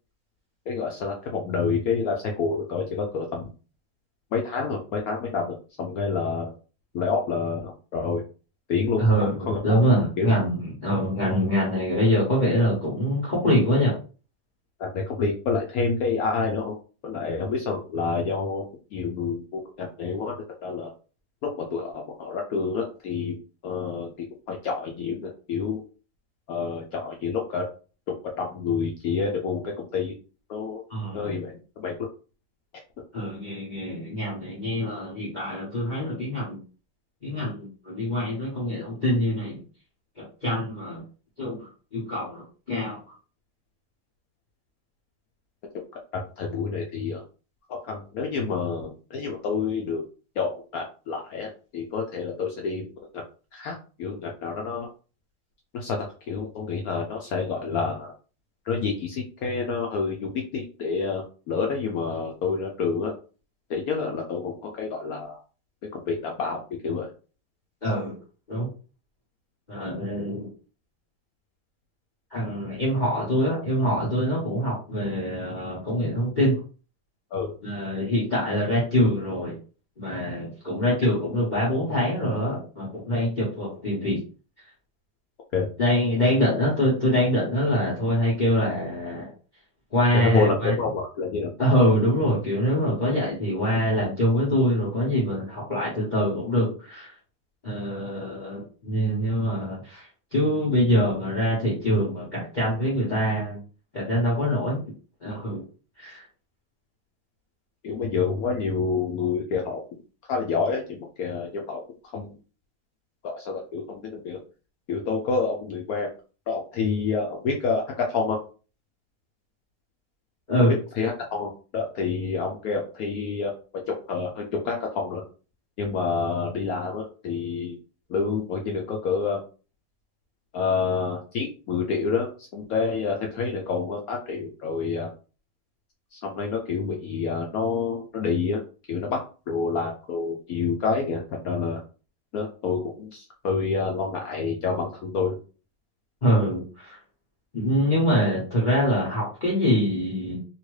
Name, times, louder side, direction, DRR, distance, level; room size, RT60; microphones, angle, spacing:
voice 1, 0.7-3.4 4.3-6.5 6.9-8.2 8.7-9.8 10.2-10.3 14.8-16.8 17.0-20.9 21.4-23.4 23.6-25.8 26.5-27.6 28.2-30.1 30.5-30.8 31.1-31.9 46.1-47.2 47.7-50.0 50.4-52.9 53.1-53.2 53.5-54.9 55.7-58.1 58.7-63.1 63.7-65.4 65.9-67.1 77.3-77.5 85.5-85.7 90.1-91.5 107.8-110.0 110.3-111.8 112.1-112.3 113.2-114.4 114.9-116.1 116.5-118.4 120.6-123.5 123.9-125.2 125.8-127.8 128.1-129.4 130.5-135.1 136.1-138.6 138.9-139.2 139.5-141.8 142.3-145.4, left 5 dB, 75° left, 1 dB, 0.8 m, -28 dB
voice 2, 9.0-13.9 30.9-31.4 33.1-36.6 37.2-39.6 40.2-41.0 41.4-43.0 67.8-68.2 68.5-68.7 69.7-70.5 72.3-76.5 77.6-79.6 80.0-84.2 85.8-89.3 89.9-90.7 91.6-97.1 97.6-103.6 103.9-104.8 105.2-105.6 106.0-106.2 120.5-120.7 146.2-147.0 147.5-150.4, equal, 30° left, -5 dB, 1.0 m, -24 dB
2.8 x 2.8 x 3.1 m, 0.36 s
omnidirectional pair, 2.0 m